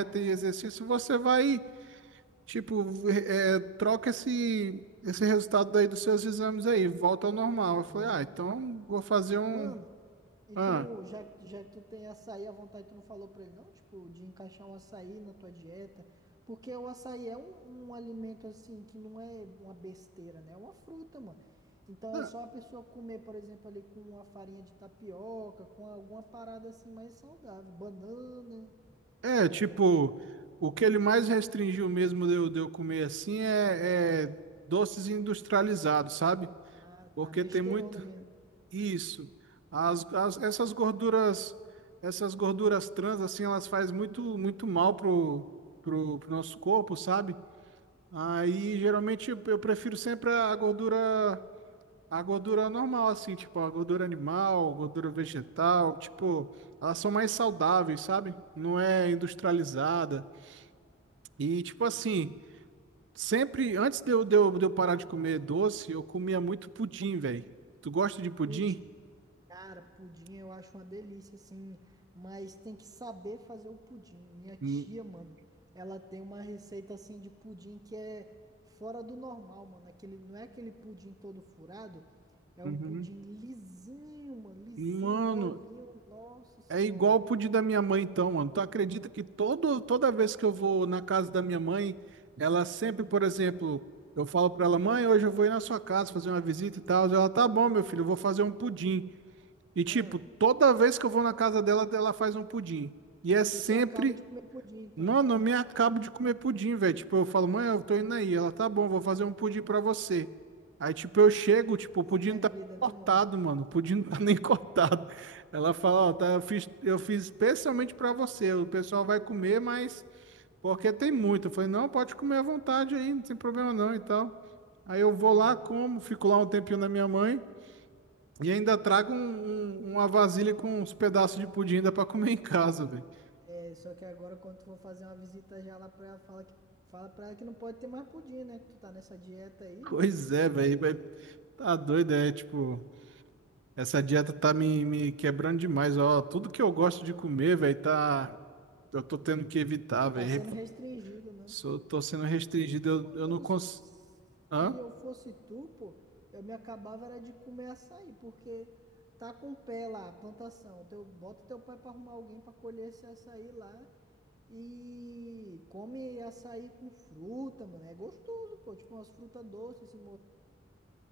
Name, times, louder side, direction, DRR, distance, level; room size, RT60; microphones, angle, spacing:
voice 1, 0.0-1.6 2.5-9.7 10.6-10.8 22.1-22.3 29.2-30.1 30.6-34.4 34.7-36.5 37.2-37.8 38.7-39.3 39.7-41.5 42.0-45.4 45.9-47.4 48.1-51.4 52.1-56.5 56.8-60.2 61.4-62.4 63.2-67.4 67.8-68.7 74.6-74.9 82.6-83.1 84.8-85.5 86.7-92.0 92.4-93.8 94.2-99.1 99.8-102.9 103.2-104.1 105.0-110.3 110.8-112.5 112.8-120.0 120.6-124.3 124.9-127.4 128.4-133.0 139.9-141.0 141.6-142.8 143.8-148.4 148.9-150.4 151.5-153.7 154.5-154.8, right 5 dB, 75° right, 19 dB, 0.5 m, -28 dB
voice 2, 7.9-8.3 9.5-9.9 10.5-16.0 16.5-21.4 21.9-28.7 36.8-38.2 68.4-68.8 69.5-71.8 72.1-75.4 75.7-78.3 78.7-82.0 82.6-87.2 92.8-93.1 99.8-100.2 103.5-105.2 112.3-113.2 125.3-125.7 133.4-136.5 136.9-140.1 150.2-151.6 153.0-153.5 154.6-156.0 156.3-158.7 159.2-163.9 164.5-170.2, right 1 dB, 20° right, 9 dB, 0.8 m, -46 dB
22.0 x 13.5 x 9.6 m, 2.1 s
head